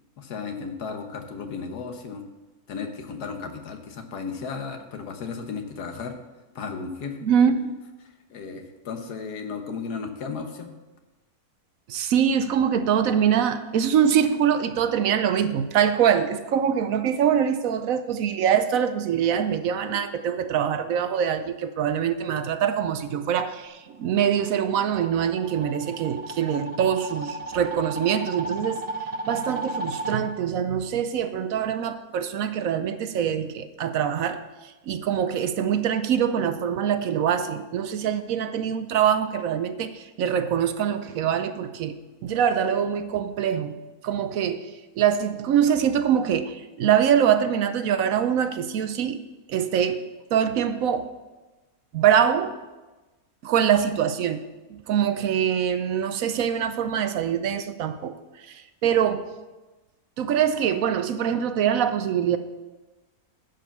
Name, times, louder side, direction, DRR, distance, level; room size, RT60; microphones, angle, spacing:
voice 1, 0.2-2.2 2.7-6.1 6.6-7.3 8.0-10.7, left 5 dB, 85° left, 6 dB, 1.6 m, -34 dB
voice 2, 7.2-7.8 11.9-28.8 29.3-43.8 44.0-44.7 45.0-49.2 49.5-51.1 51.9-52.6 53.4-54.4 54.7-58.2 58.5-59.3 60.2-62.4, right 8 dB, 70° right, 10 dB, 1.0 m, -24 dB
sound 1, 24.0-30.2, right 2 dB, 30° right, 0.8 m, -34 dB
11.0 x 5.1 x 7.1 m, 1.1 s
omnidirectional pair, 1.6 m